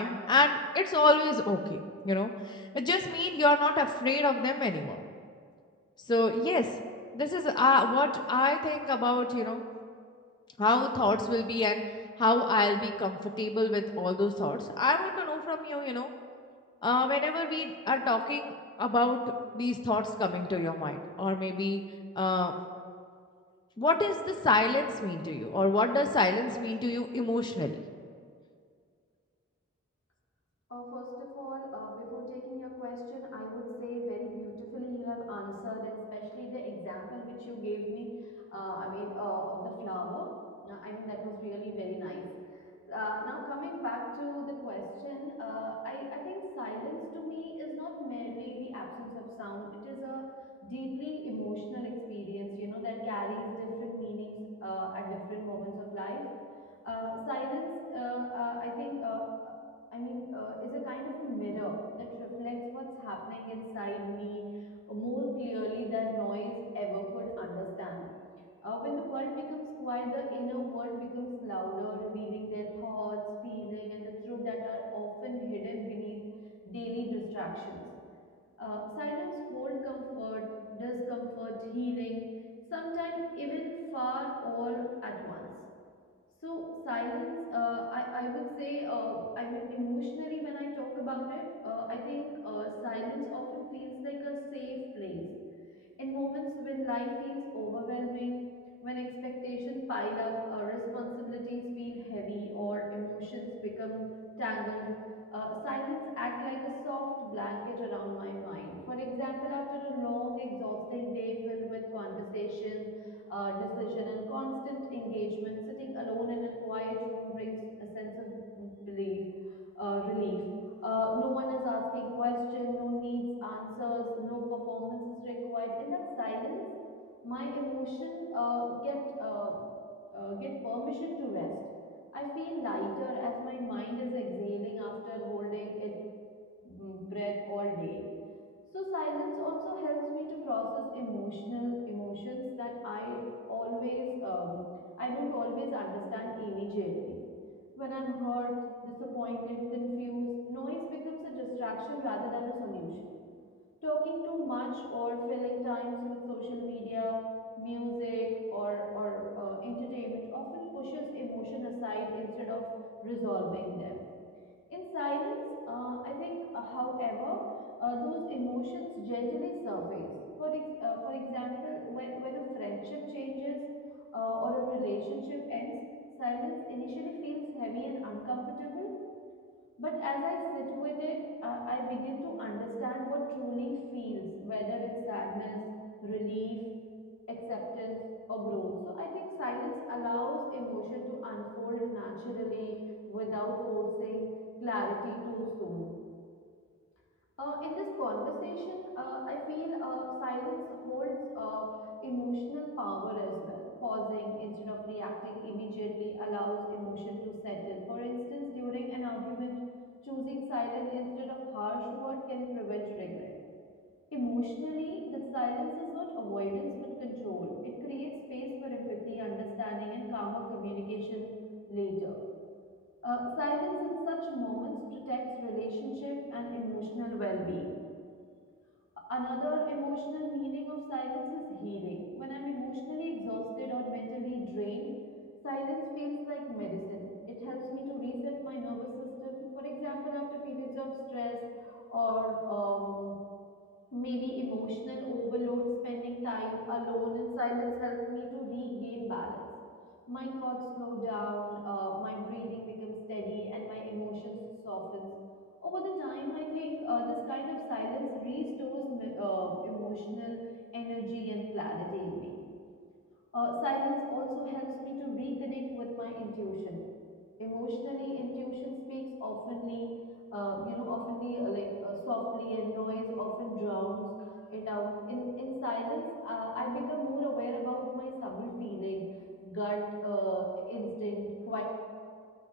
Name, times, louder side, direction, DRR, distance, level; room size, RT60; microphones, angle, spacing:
voice 1, 0.0-1.8 2.0-5.0 6.1-6.7 7.1-9.6 10.6-11.8 12.2-16.1 16.8-18.5 18.8-19.2 19.5-21.8 22.2-22.5 23.8-27.8, left 2 dB, 20° left, 7 dB, 0.4 m, -27 dB
voice 2, 30.7-38.1 38.5-40.3 40.6-42.2 42.8-50.2 50.6-56.2 56.8-59.6 59.9-64.4 64.9-68.1 68.6-76.2 76.6-77.8 78.6-80.5 80.7-82.2 82.7-85.5 86.4-95.2 96.0-98.4 98.8-104.1 104.4-104.9 105.3-112.9 113.3-119.2 119.7-120.4 120.8-126.7 127.2-129.6 130.1-131.5 132.1-135.9 136.6-138.0 138.7-143.2 143.5-144.6 145.0-147.2 147.8-148.5 148.8-153.1 153.8-157.2 157.6-162.6 163.0-164.0 164.7-167.4 167.8-170.1 170.4-173.6 174.1-175.8 176.2-178.9 179.8-185.6 186.0-186.6 187.3-188.0 188.3-192.8 193.1-194.3 194.6-195.9 197.4-209.6 210.0-213.3 214.1-221.3 221.7-222.1 223.0-227.7 229.1-234.9 235.4-243.1 243.9-249.5 250.1-254.4 254.6-255.1 255.6-260.4 260.7-262.4 263.3-266.8 267.4-269.9 270.3-274.1 274.5-279.0 279.4-281.6, equal, 75° left, -2 dB, 1.6 m, -36 dB
13.0 x 6.2 x 2.4 m, 2.2 s
head